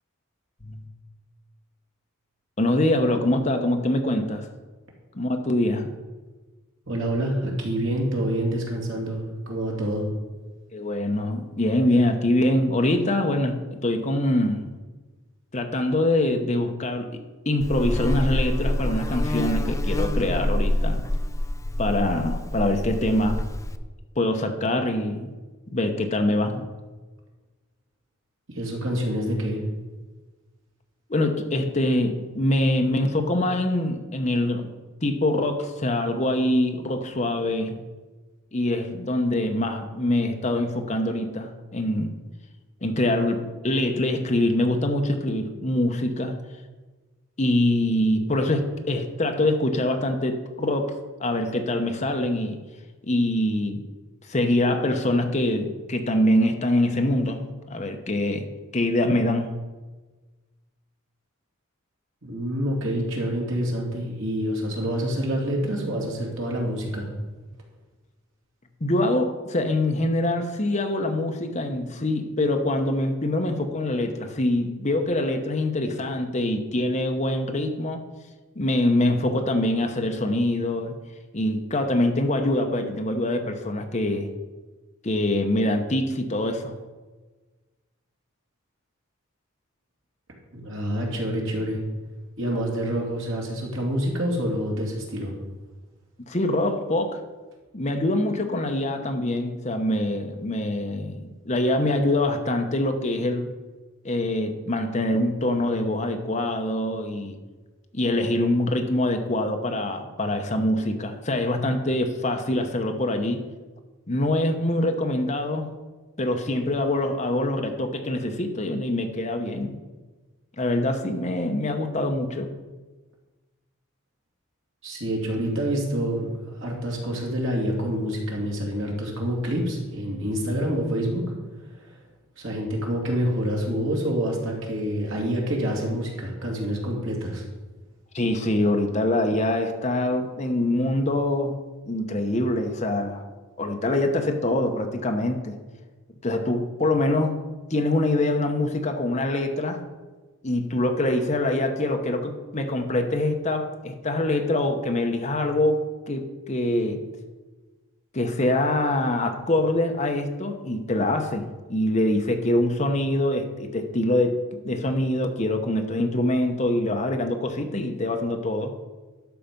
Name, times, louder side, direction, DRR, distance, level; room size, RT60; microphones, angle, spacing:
voice 1, 2.6-4.5 5.1-5.9 10.7-14.6 15.5-17.1 17.5-21.0 21.8-23.4 24.2-25.3 25.7-26.7 31.1-34.7 35.0-37.8 38.5-42.1 42.8-43.4 43.6-46.4 47.4-52.6 53.1-53.8 54.3-58.4 58.7-59.5 68.8-78.0 78.6-80.9 81.3-84.3 85.0-86.7 96.3-97.2 97.7-103.5 104.0-107.4 107.9-113.4 114.1-115.7 116.2-119.8 120.6-122.5 138.1-141.5 141.9-143.2 143.6-145.6 146.2-147.4 147.7-149.8 150.4-157.0 158.1-168.7, left 1 dB, 35° left, 5 dB, 0.9 m, -24 dB
voice 2, 6.9-10.1 28.5-29.6 62.2-67.1 90.5-91.8 92.4-95.3 124.8-131.3 131.9-132.0 132.4-137.4, equal, 65° right, -1 dB, 2.5 m, -27 dB
Buzz, 17.6-23.8, left 1 dB, 15° left, 0.3 m, -26 dB
11.5 x 6.6 x 5.3 m, 1.3 s
head